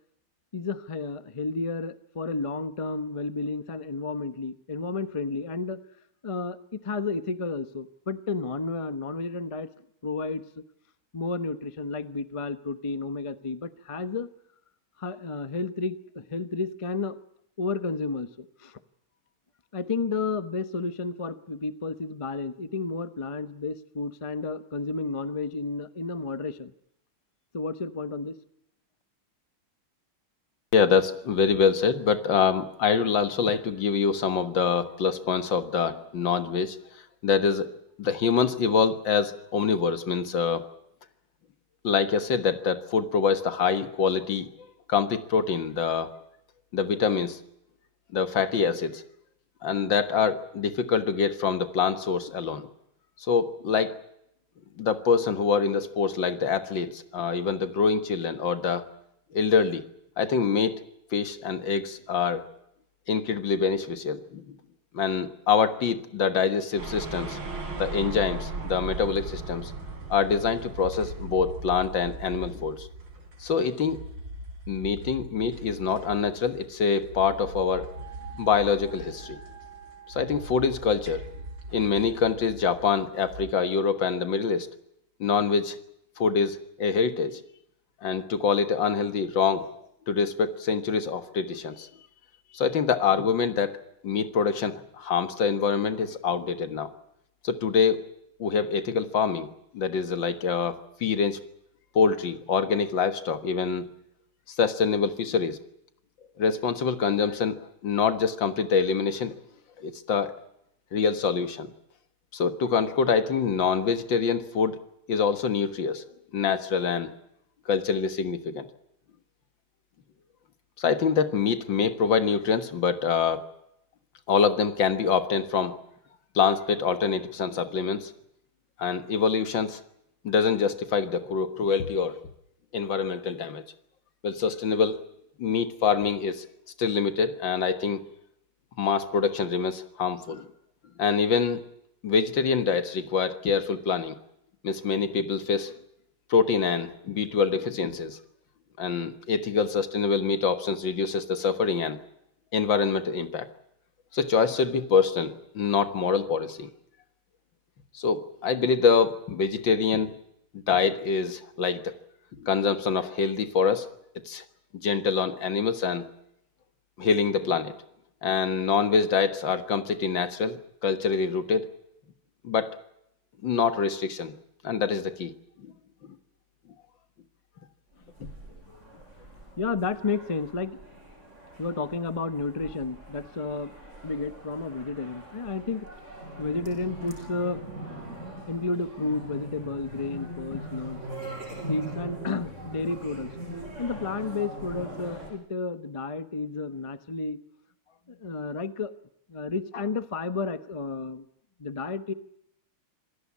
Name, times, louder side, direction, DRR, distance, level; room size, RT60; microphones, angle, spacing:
voice 1, 0.5-5.8 6.2-9.7 10.0-10.6 11.1-14.3 15.0-17.2 17.6-18.8 19.7-26.7 27.5-28.4 179.6-180.8 181.6-183.7 184.0-185.9 186.4-187.6 188.5-191.0 191.7-193.3 193.8-197.4 198.1-198.9 199.3-201.3 201.6-202.1, left 3 dB, 40° left, 13 dB, 0.4 m, -31 dB
voice 2, 30.7-36.8 37.2-37.7 38.0-40.6 41.8-44.5 44.9-46.1 46.7-47.4 48.1-49.0 49.6-52.7 53.3-54.0 54.8-58.9 59.3-59.8 60.2-60.8 61.1-62.4 63.1-64.5 64.9-67.4 67.8-69.7 70.1-72.9 73.4-74.0 74.7-77.9 78.4-79.4 80.1-81.2 81.7-84.7 85.2-85.8 86.2-87.4 88.0-89.7 90.1-91.9 92.5-96.9 97.4-98.0 98.4-101.4 102.0-103.9 104.6-105.6 106.4-109.3 109.8-110.3 110.9-111.7 112.3-114.8 115.1-116.0 116.3-117.1 117.7-118.7 120.8-123.4 124.3-125.8 126.4-128.1 128.8-129.8 130.2-132.2 132.7-133.6 134.2-135.0 135.4-136.4 136.8-138.0 138.8-140.5 141.0-141.6 142.0-144.2 144.6-145.7 146.3-148.2 148.8-152.0 152.5-153.5 154.1-156.7 157.9-160.1 160.5-161.9 162.4-163.9 164.3-164.4 164.8-166.1 167.0-167.8 168.2-171.7 172.4-172.7 173.4-174.4 174.6-175.3 175.6-175.7, left 6 dB, 65° left, 10 dB, 2.2 m, -25 dB
sound 1, 66.8-83.4, right 2 dB, 60° right, 4.2 m, -39 dB
sound 2, 178.0-195.3, right 1 dB, 30° right, 7.5 m, -41 dB
26.5 x 17.5 x 8.5 m, 0.78 s
omnidirectional pair, 2.3 m